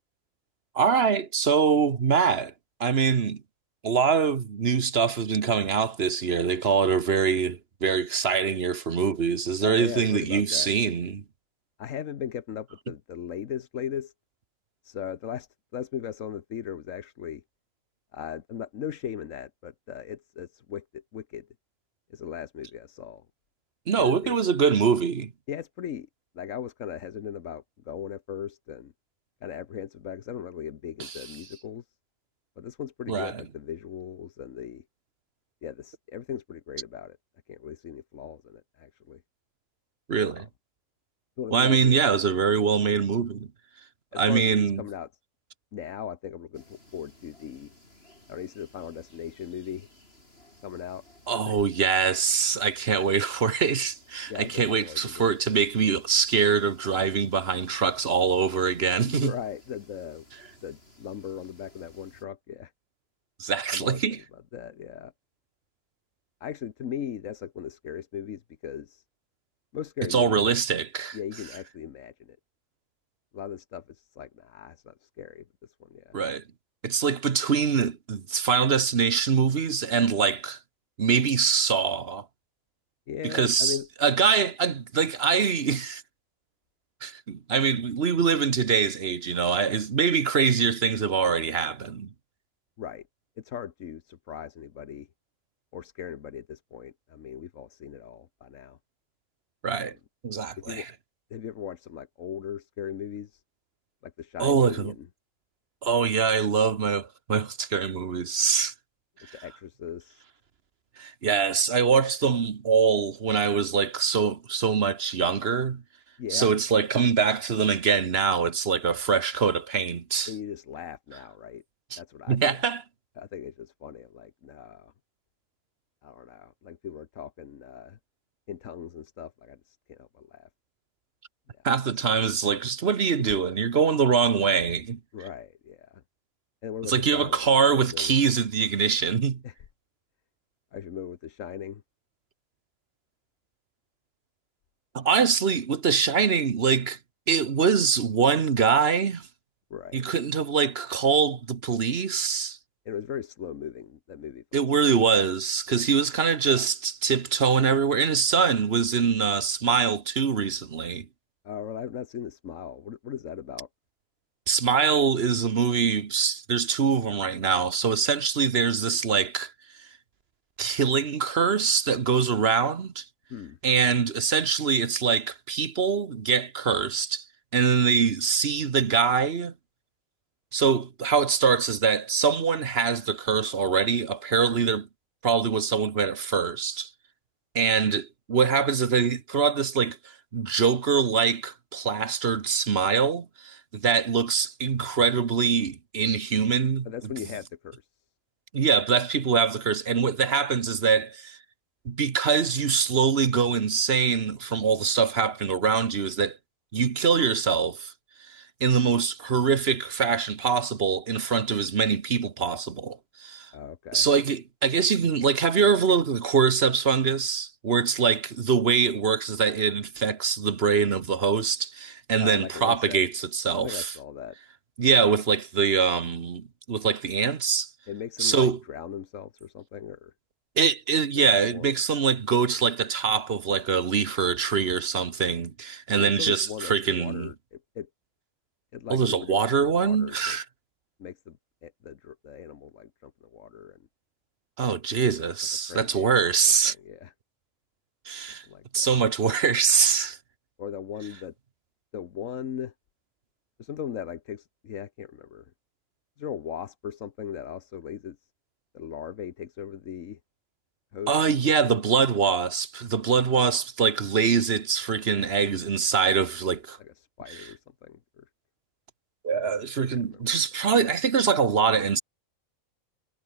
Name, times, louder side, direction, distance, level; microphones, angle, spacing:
voice 1, 0.7-2.5 2.8-3.4 3.8-11.2 23.9-25.3 31.0-31.1 33.1-33.3 40.1-40.4 41.5-43.5 44.2-44.8 51.3-59.3 63.4-64.2 70.1-71.2 76.1-76.4 76.8-80.6 81.0-82.2 83.2-83.7 84.0-86.0 87.0-92.1 99.6-99.9 100.2-100.8 104.4-104.9 105.8-108.7 109.2-109.3 111.0-115.8 116.3-120.3 121.9-122.0 122.3-122.8 131.6-135.0 136.9-139.4 144.9-147.0 147.3-149.3 149.9-152.6 154.5-161.1 164.5-169.5 170.6-173.0 173.6-177.2 177.5-179.5 180.5-184.9 185.2-186.9 187.5-196.9 198.5-201.4 201.8-206.4 206.7-207.9 208.2-213.5 213.9-223.9 224.8-227.7 228.2-228.6 230.6-237.3 238.9-240.4 244.6-246.7 248.0-248.4 248.7-250.2 261.1-266.8 269.2-272.0, right 6 dB, 50° right, 1.3 m, -24 dB
voice 2, 9.6-10.7 11.8-14.1 14.8-17.4 18.1-21.5 22.1-23.3 24.0-24.4 25.5-26.1 26.3-28.9 29.4-31.9 32.6-34.8 35.6-37.2 37.5-39.2 40.3-40.5 41.4-42.1 42.9-43.0 44.1-45.1 45.7-47.7 48.3-49.9 50.6-51.0 51.4-51.6 54.3-55.6 59.0-60.3 60.6-62.7 63.7-65.1 66.4-69.0 69.7-70.6 71.1-72.4 73.3-76.2 83.1-83.9 92.8-93.1 93.4-95.1 95.7-98.8 99.7-100.0 100.6-100.9 101.3-103.4 104.0-105.1 109.3-110.2 116.2-116.5 120.3-121.6 122.0-122.7 123.2-124.9 126.0-128.0 128.5-130.5 135.1-136.0 136.6-138.1 139.4-139.5 140.7-141.8 149.7-150.1 152.8-155.2 155.7-155.9 161.4-163.7 173.3-173.6 196.8-198.0 213.5-214.1 222.2-223.0 223.5-224.4 227.9-230.1 231.2-231.7 236.0-237.9 238.7-240.4 241.0-243.8 245.7-246.2 246.6-247.1 248.4-248.6 250.6-251.3 251.9-252.7 253.6-255.5 256.2-258.2 258.7-260.2 260.9-261.8 266.8-268.3 269.9-270.2, left 9 dB, 70° left, 1.3 m, -38 dB
sound 1, 46.5-62.2, left 1 dB, 45° left, 6.5 m, -57 dB
omnidirectional pair, 1.4 m